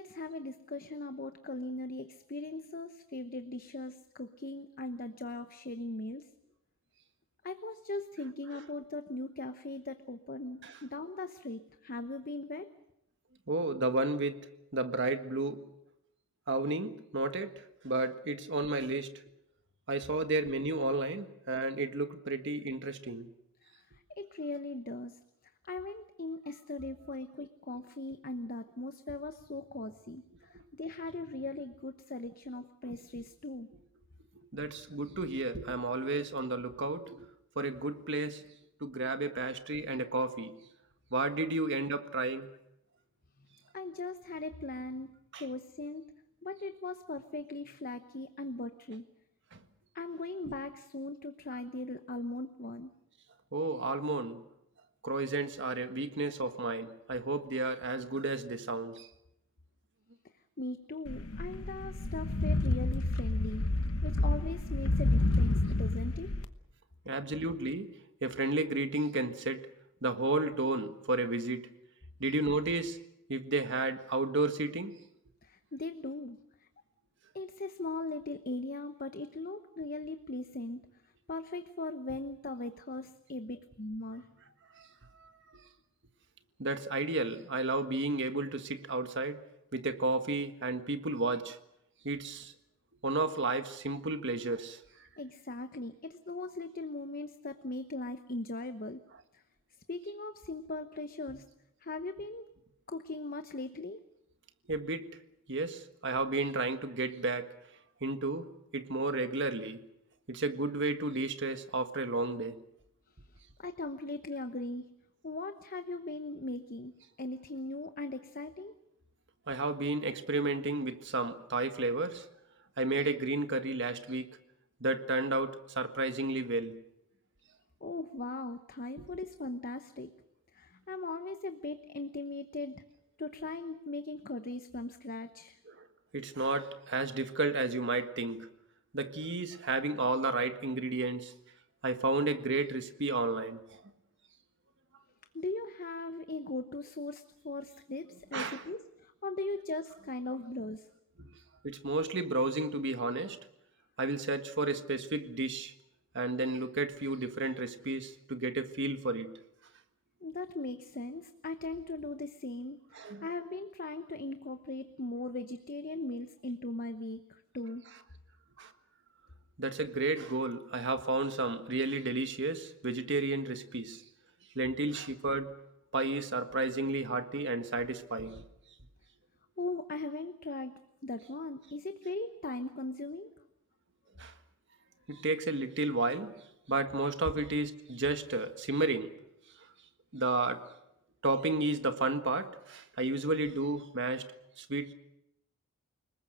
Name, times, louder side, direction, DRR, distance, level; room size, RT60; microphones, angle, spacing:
voice 1, 0.0-6.3 7.4-12.7 24.1-25.2 25.7-33.7 43.7-46.0 46.4-49.0 49.9-52.9 60.6-63.7 64.0-66.3 67.1-67.4 75.4-76.4 77.3-80.8 81.3-84.2 95.2-99.0 99.9-101.4 101.8-102.5 102.9-104.0 113.6-114.8 115.2-116.9 117.2-118.7 127.8-130.1 130.5-132.8 133.2-135.6 145.3-150.9 160.2-167.8 179.6-183.3, left 2 dB, 40° left, 9 dB, 0.9 m, -39 dB
voice 2, 13.5-14.4 14.7-15.6 16.5-19.1 19.9-23.3 32.8-32.9 34.5-37.3 37.5-38.4 38.8-40.5 41.1-42.5 45.3-45.4 49.5-49.6 50.4-50.5 53.5-54.4 55.0-59.1 67.0-67.9 68.2-69.6 70.0-71.6 72.2-73.0 73.3-74.9 84.8-84.9 85.2-85.6 86.6-89.4 89.7-91.6 92.0-92.5 93.0-94.8 104.7-105.0 105.5-107.5 108.0-108.5 108.7-109.8 110.3-112.6 119.5-122.3 122.8-124.3 124.8-126.8 129.0-129.1 135.7-135.8 136.1-138.5 138.9-141.3 141.8-143.6 148.3-148.6 151.2-151.3 151.6-153.4 154.0-155.7 156.1-159.4 162.9-163.3 168.6-168.7 169.6-174.0 174.5-175.5 175.9-178.4 184.2-184.3 185.1-186.3 186.7-189.1 190.1-190.6 191.2-194.2 194.6-194.9, right 2 dB, 55° right, 9 dB, 1.6 m, -32 dB
sound 1, 61.1-66.5, left 2 dB, 80° left, 1.2 m, -29 dB
29.5 x 20.0 x 6.5 m, 0.82 s
head